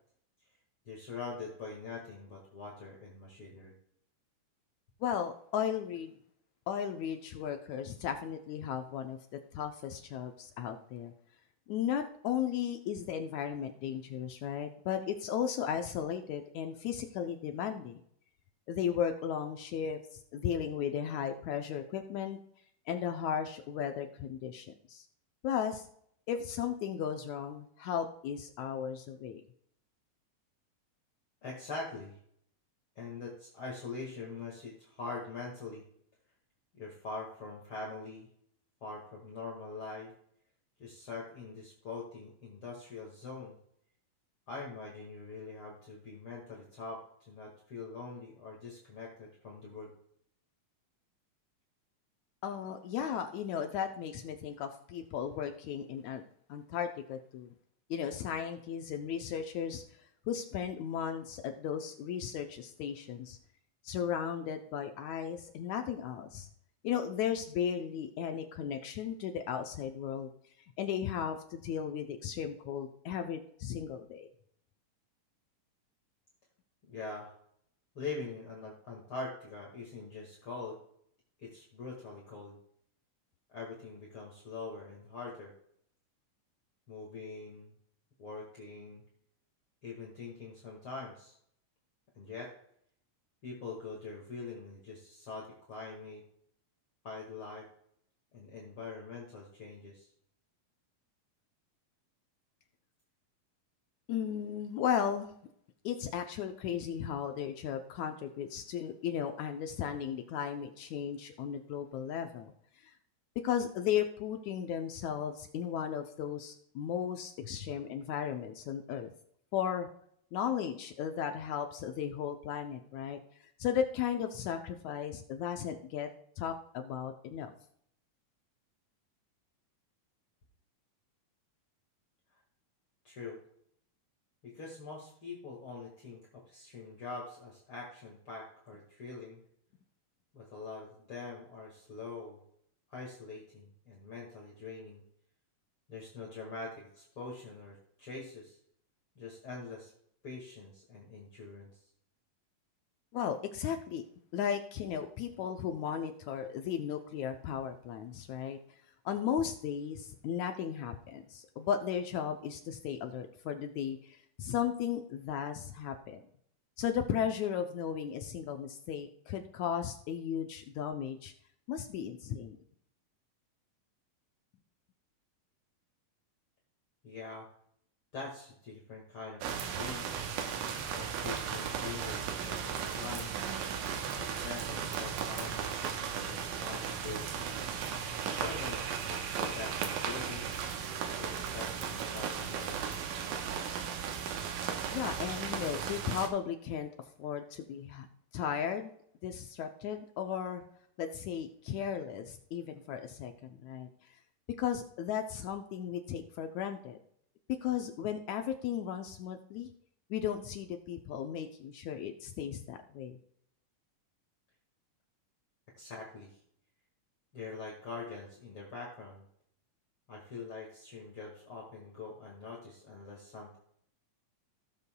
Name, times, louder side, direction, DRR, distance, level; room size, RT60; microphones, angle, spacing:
voice 1, 0.9-3.7 31.4-32.2 33.0-35.8 36.7-38.3 38.8-40.1 40.8-43.6 44.5-49.9 76.9-77.3 78.0-80.8 81.4-82.6 83.5-85.5 86.9-87.7 88.2-89.0 89.8-91.4 92.2-92.5 93.4-96.2 97.0-97.6 98.3-100.1 117.6-117.7 133.0-133.4 134.4-139.4 140.3-142.4 142.9-145.0 145.9-148.6 149.2-149.9 150.2-151.8 177.0-177.5 178.1-180.1 180.9-183.3 184.2-187.5 188.4-190.5 191.2-193.2 215.8-216.4 217.3-219.2 220.1-223.6, left 4 dB, 45° left, -3 dB, 2.3 m, -44 dB
voice 2, 5.0-6.2 6.7-9.2 9.5-11.1 11.7-18.0 18.7-22.4 22.9-25.1 25.4-25.9 26.3-29.4 52.4-56.2 56.5-57.5 57.9-59.8 60.3-63.4 63.8-66.5 66.8-70.3 70.8-74.3 104.1-105.3 105.8-112.5 113.4-119.1 119.5-119.9 120.3-123.2 123.6-126.1 126.4-127.5 153.1-154.0 154.3-158.6 159.1-166.2 166.8-171.3 171.7-172.6 194.9-196.9 197.2-198.1 198.3-198.9 199.2-200.6 201.0-203.3 203.6-203.9 204.5-207.0 207.6-209.7 210.1-213.2, left 8 dB, 75° left, 6 dB, 1.7 m, -35 dB
sound 1, 179.4-196.3, right 7 dB, 75° right, 2.4 m, -36 dB
17.5 x 7.3 x 2.2 m, 0.68 s
omnidirectional pair, 3.9 m